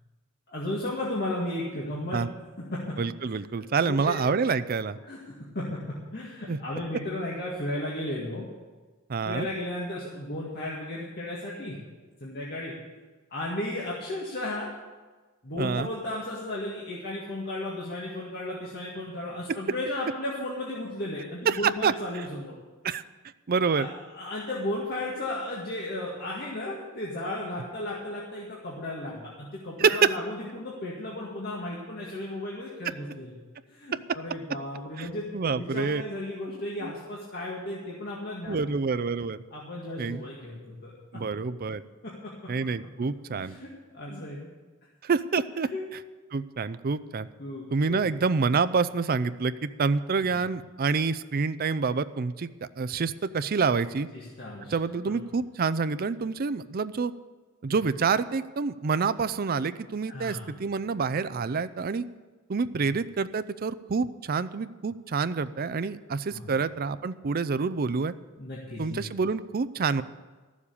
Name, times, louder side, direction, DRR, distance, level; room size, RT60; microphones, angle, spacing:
voice 1, 0.5-2.2 2.7-3.0 3.6-4.2 5.0-8.5 9.2-11.8 12.2-12.8 13.3-14.7 15.4-22.6 23.7-33.4 33.7-35.3 35.5-38.7 39.5-40.9 42.0-42.3 43.3-44.5 45.7-45.8 47.4-48.0 54.1-54.7 55.0-55.2 57.7-57.8 60.1-60.6 66.3-66.5 68.4-69.0, left 1 dB, 50° left, -5 dB, 1.9 m, -34 dB
voice 2, 3.0-5.0 6.5-6.6 9.1-9.5 15.6-15.9 21.5-22.2 22.8-23.0 23.5-23.9 29.8-30.2 35.0-36.0 36.8-36.9 38.5-39.4 40.0-40.2 41.1-41.8 42.5-43.6 45.0-45.7 46.3-47.3 47.7-54.1 54.7-57.1 57.6-62.0 62.5-68.1 68.8-70.0, right 5 dB, 45° right, 13 dB, 0.5 m, -27 dB
13.0 x 7.3 x 8.5 m, 1.3 s
head